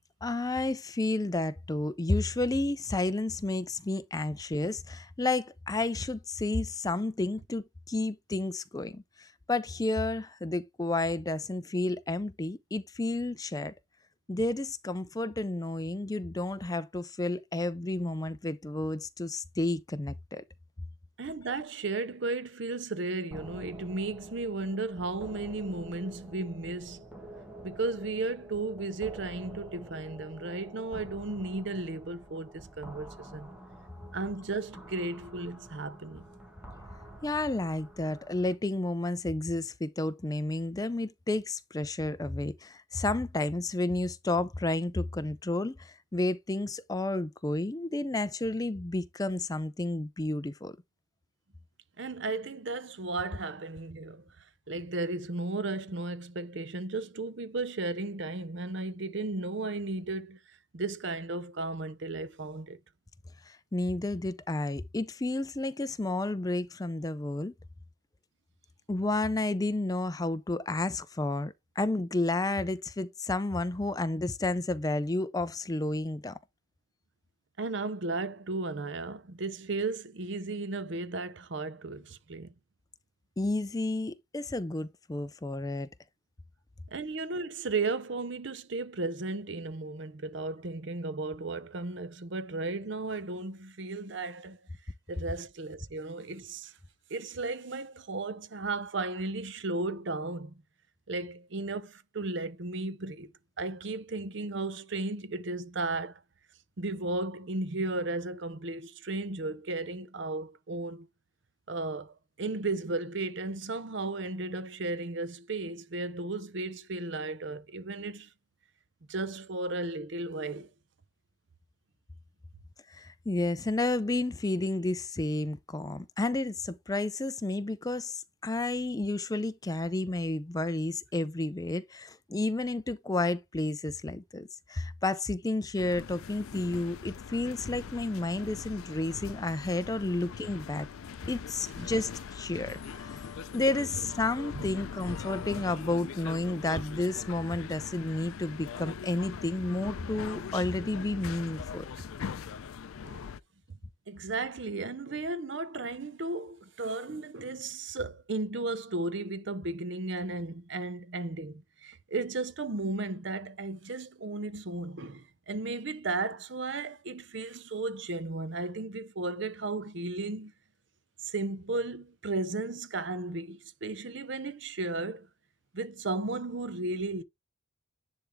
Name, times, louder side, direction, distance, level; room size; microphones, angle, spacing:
voice 1, 0.2-13.7 14.3-20.4 37.2-50.8 63.5-67.5 68.9-76.4 83.4-85.9 122.9-140.9 141.3-143.2 143.5-151.8, left 2 dB, 15° left, 0.4 m, -31 dB
voice 2, 21.2-27.0 27.6-33.5 34.1-36.3 52.0-54.2 54.7-62.8 77.6-82.5 86.9-94.6 95.1-96.7 97.1-100.5 101.1-103.3 103.6-106.2 106.8-111.1 111.7-118.3 119.1-120.7 144.5-144.7 145.5-145.6 153.0-153.3 154.1-170.5 171.2-175.3 175.7-177.2, right 3 dB, 55° right, 0.7 m, -35 dB
sound 1, 23.3-38.5, right 1 dB, 5° right, 1.4 m, -48 dB
sound 2, 135.8-153.4, left 7 dB, 80° left, 0.4 m, -41 dB
10.0 x 3.4 x 3.5 m
head